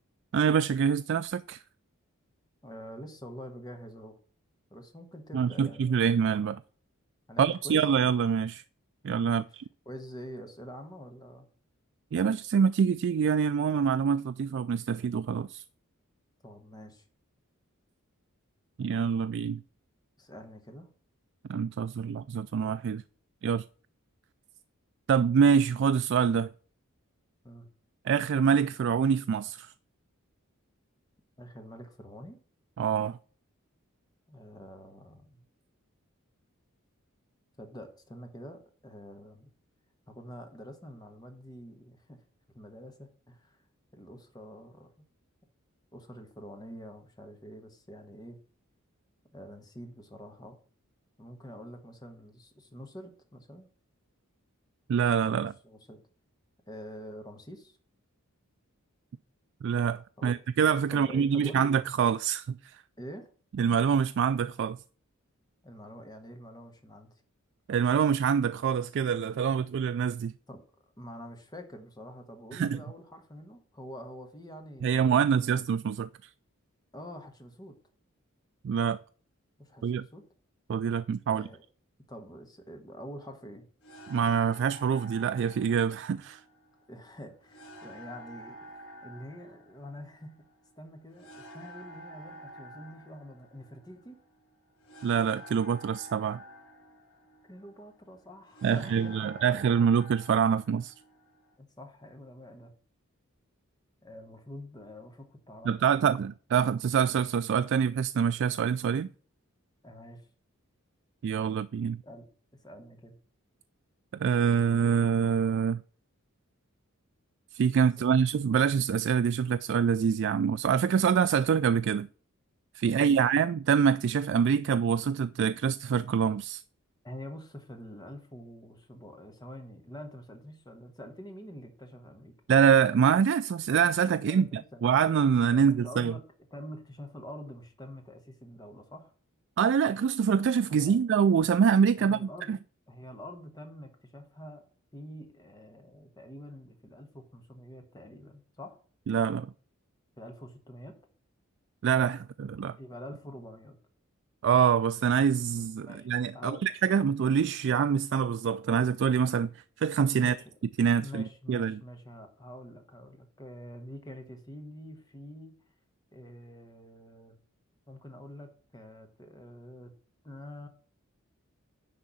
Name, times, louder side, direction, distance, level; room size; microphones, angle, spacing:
voice 1, 0.3-1.6 5.3-6.6 7.4-8.6 9.0-9.6 12.1-15.6 18.8-19.6 21.5-23.0 23.4-23.6 25.1-26.5 28.0-29.7 32.8-33.2 54.9-55.5 59.6-62.8 63.6-64.8 67.7-70.3 72.5-72.8 74.8-76.1 78.6-79.0 79.8-80.1 80.7-81.5 84.1-86.4 95.0-96.4 98.6-100.9 105.7-109.1 111.2-112.0 114.1-115.8 117.5-122.1 122.8-126.6 132.5-136.1 139.6-142.6 149.1-149.5 151.8-152.8 154.4-159.5 159.8-160.4 160.8-161.8, right 7 dB, 60° right, 0.3 m, -25 dB
voice 2, 2.6-4.2 4.7-6.0 7.3-7.9 9.2-9.5 9.8-11.5 16.4-17.0 20.2-20.9 27.4-27.7 31.4-32.4 34.3-35.4 37.6-39.5 40.1-42.2 42.5-43.6 43.9-45.1 45.9-48.4 49.3-50.6 51.2-53.7 55.6-56.0 56.7-57.8 60.2-60.4 60.9-61.7 63.0-63.3 65.6-67.1 70.5-70.6 71.0-75.3 76.9-77.8 79.6-80.3 81.3-81.6 82.1-83.7 86.9-90.5 90.8-94.2 97.5-99.8 101.6-102.7 104.0-106.2 109.8-110.3 112.0-112.3 112.6-113.2 118.0-118.1 122.8-123.3 127.0-132.3 134.3-134.8 135.5-139.1 140.7-141.0 142.0-142.5 142.9-144.6 144.9-148.8 150.2-151.0 152.7-153.8 155.8-156.1 156.3-156.6 160.2-160.5 160.9-165.6 166.1-167.4 167.9-169.9 170.2-170.7, equal, 20° left, 1.5 m, -46 dB
sound 1, 83.8-101.5, right 1 dB, 75° left, 3.1 m, -50 dB
10.0 x 3.7 x 7.1 m
head